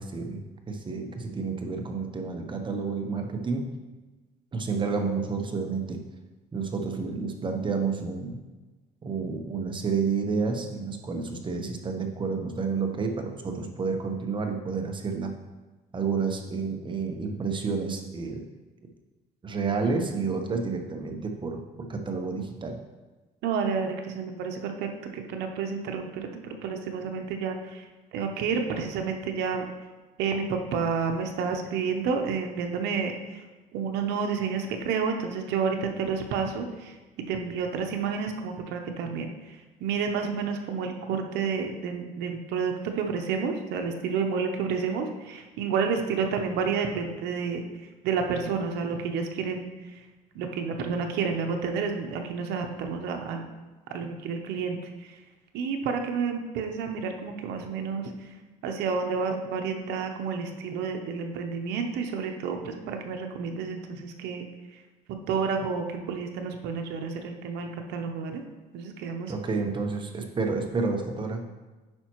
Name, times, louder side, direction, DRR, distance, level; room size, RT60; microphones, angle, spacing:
voice 1, 0.0-3.7 4.5-6.0 6.5-8.4 9.0-15.3 15.9-18.4 19.4-22.8 69.3-71.4, right 4 dB, 30° right, 4 dB, 1.0 m, -30 dB
voice 2, 23.4-27.9 28.1-29.7 30.2-33.4 33.7-36.9 37.3-47.6 48.0-50.0 50.3-53.4 53.9-55.2 55.5-58.1 58.6-64.4 65.3-68.4 68.7-69.3, right 5 dB, 85° right, 4 dB, 0.8 m, -30 dB
8.8 x 5.7 x 3.0 m, 1.2 s
cardioid pair, 110°, 17 cm